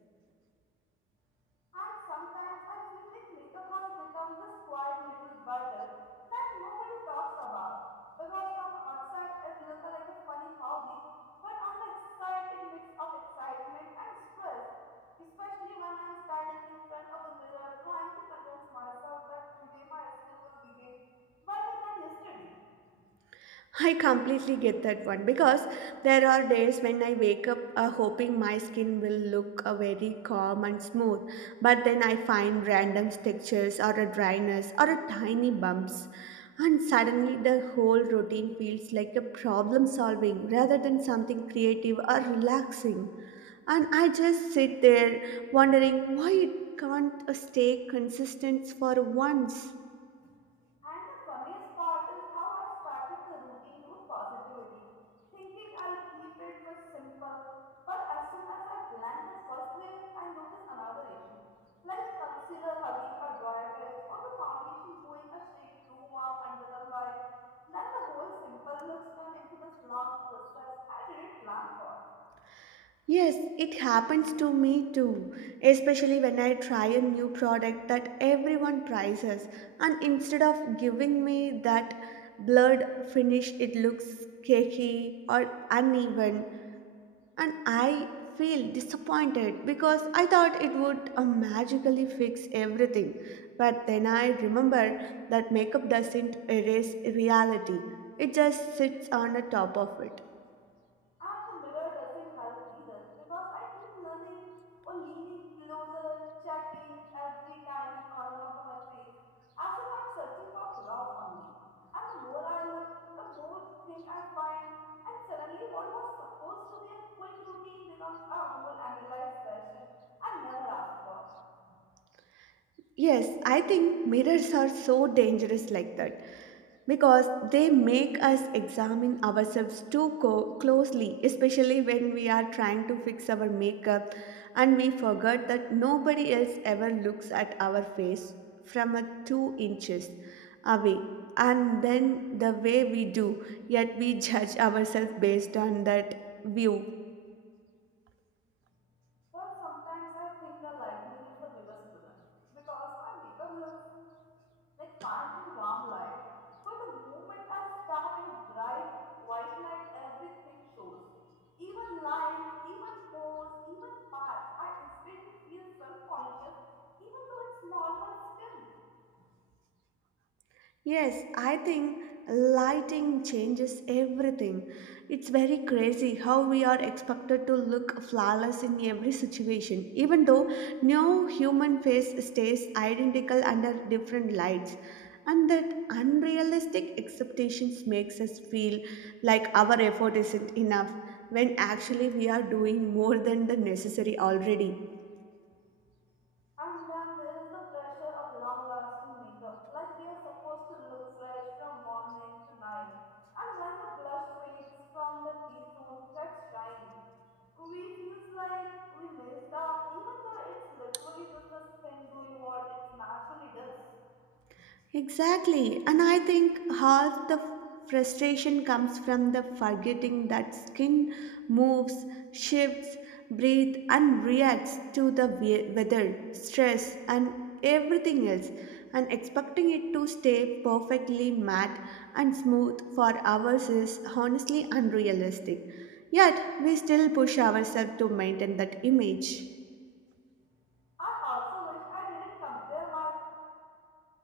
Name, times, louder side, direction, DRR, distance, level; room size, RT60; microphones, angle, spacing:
voice 1, 1.7-6.0 6.3-7.8 8.2-11.0 11.4-14.7 15.2-21.0 21.4-22.5 50.8-54.8 55.3-57.5 57.9-61.4 61.8-67.2 67.7-72.0 101.2-104.5 104.8-109.1 109.6-111.5 111.9-114.7 115.0-119.8 120.2-121.3 149.3-152.1 152.5-153.8 154.8-156.2 156.6-158.9 159.2-161.0 161.6-166.5 167.0-168.7 196.6-202.9 203.3-204.7 204.9-207.0 207.5-213.8 241.0-243.1, left 1 dB, 30° left, -5 dB, 1.6 m, -41 dB
voice 2, 23.4-43.1 43.7-49.7 73.1-84.0 84.4-86.5 87.4-88.1 88.4-97.9 98.2-100.1 123.0-126.5 126.9-138.3 138.7-141.0 141.4-146.1 146.4-146.8 170.9-172.0 172.3-190.9 191.3-194.8 214.9-217.5 217.9-222.0 222.3-222.8 223.1-226.2 226.4-227.3 227.6-235.6 236.1-239.4, right 11 dB, 80° right, 13 dB, 0.4 m, -27 dB
12.0 x 8.5 x 3.3 m, 2.2 s
cardioid pair, 90°, 20 cm